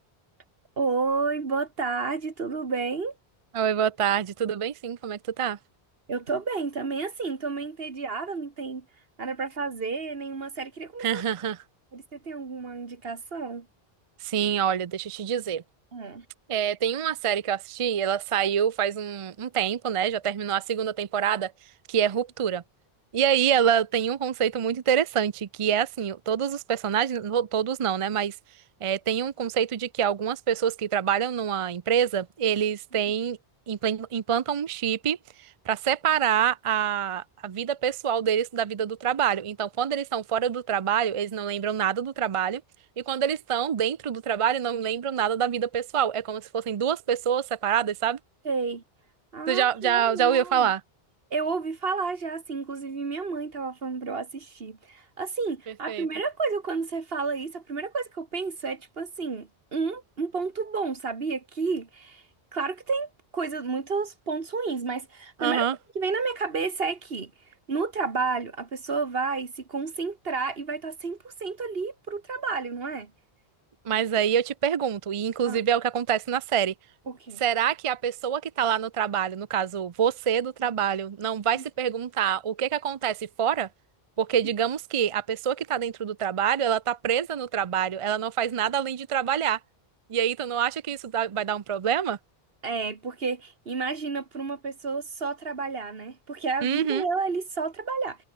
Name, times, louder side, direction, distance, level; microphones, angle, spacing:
voice 1, 0.8-3.1 6.1-8.8 9.2-11.2 11.9-13.7 15.9-16.3 48.5-48.8 49.3-50.7 51.3-62.2 62.5-65.7 66.0-67.3 67.7-73.1 75.5-75.6 77.1-77.4 81.6-81.7 92.6-98.2, right 4 dB, 70° right, 2.0 m, -31 dB
voice 2, 3.5-5.6 11.0-11.6 14.2-15.6 16.5-21.5 21.9-22.6 23.1-28.4 28.8-33.4 33.7-42.6 43.0-48.2 49.5-50.8 55.9-56.1 65.4-65.8 73.8-76.7 77.4-83.7 84.2-89.6 90.1-92.2 96.6-97.1, right 8 dB, 45° right, 0.5 m, -26 dB
omnidirectional pair, 1.0 m